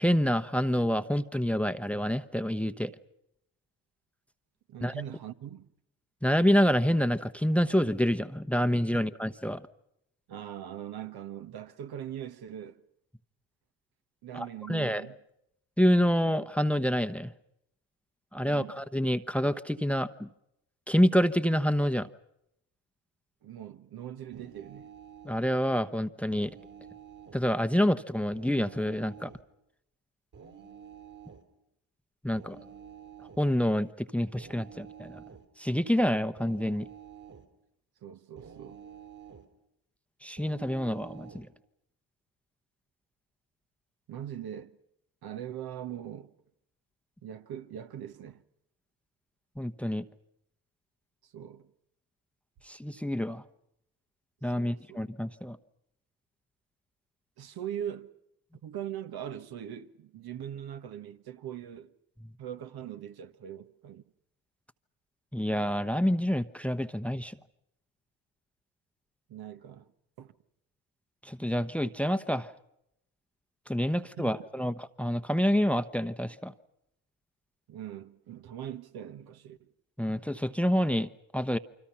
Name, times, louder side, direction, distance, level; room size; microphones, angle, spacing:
voice 1, 0.0-2.9 4.8-4.9 6.2-9.6 14.3-15.0 15.8-17.3 18.3-20.3 20.9-22.1 25.2-26.5 27.3-29.3 32.2-32.6 33.4-35.2 35.6-36.9 40.2-41.5 49.6-50.0 52.6-53.4 54.4-55.6 65.3-67.4 71.2-72.5 73.7-76.5 80.0-81.6, equal, 5° left, 1.0 m, -27 dB
voice 2, 4.7-5.7 8.9-9.0 10.3-12.8 14.2-15.2 18.4-18.8 23.4-24.9 38.0-38.8 44.1-44.8 45.2-46.3 47.2-48.4 51.2-51.7 54.5-55.0 57.4-58.1 58.5-61.9 62.4-64.0 69.3-69.9 70.2-70.3 74.2-74.3 77.7-79.7, right 10 dB, 65° right, 1.4 m, -41 dB
sound 1, 24.3-25.4 26.3-27.4 28.3-29.5 30.3-31.4 32.3-33.5 34.3-35.5 36.4-37.5 38.4-39.5 40.4-41.5, right 7 dB, 50° right, 3.5 m, -49 dB
28.5 x 25.0 x 5.8 m
supercardioid pair, 60°, 41 cm